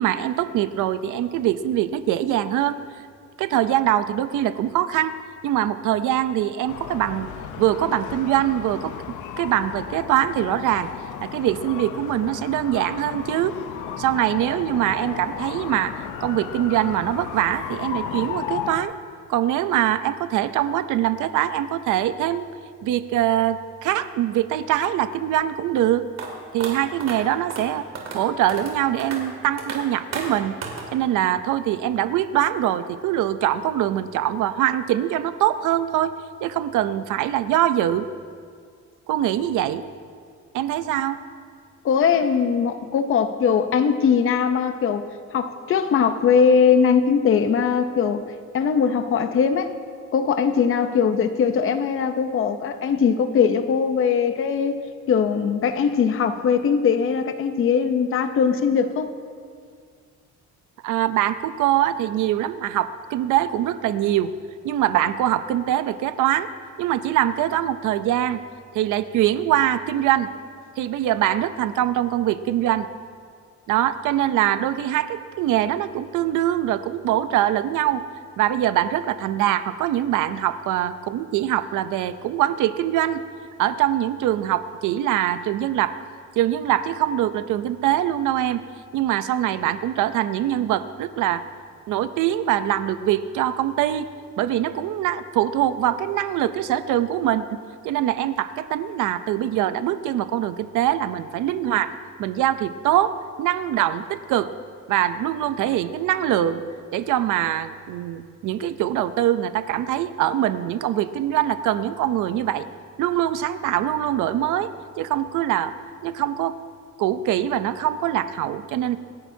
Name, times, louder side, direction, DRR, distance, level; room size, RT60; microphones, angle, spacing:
voice 1, 0.0-2.8 3.4-5.1 5.4-7.3 7.6-9.0 9.4-10.9 11.2-13.5 14.0-18.9 19.3-22.5 22.8-26.1 26.5-27.9 28.1-30.5 30.9-36.1 36.4-38.1 39.1-39.8 40.5-41.2 60.8-64.3 64.6-66.5 66.8-68.4 68.7-70.3 70.8-72.9 73.7-78.0 78.4-83.2 83.6-86.0 86.4-88.6 88.9-91.4 91.9-94.1 94.4-97.6 97.8-101.9 102.2-104.5 104.9-106.6 106.9-112.7 113.0-115.7 116.0-116.6 117.0-119.0, right 12 dB, 85° right, 12 dB, 0.7 m, -23 dB
sound 1, 6.7-18.8, left 8 dB, 85° left, 0.9 m, -34 dB
sound 2, 26.2-26.3 26.6-26.7 27.0-27.1 27.5-27.6 27.9-28.2 28.5-28.7 29.0-29.2 29.6-29.8 30.1-30.3 30.6-30.8, right 5 dB, 60° right, 2.6 m, -31 dB
voice 2, 41.8-45.0 45.3-48.2 48.5-49.7 50.1-54.8 55.1-59.1, left 6 dB, 45° left, 8 dB, 0.8 m, -20 dB
27.0 x 10.5 x 2.8 m, 2.1 s
cardioid pair, 160°, 30 cm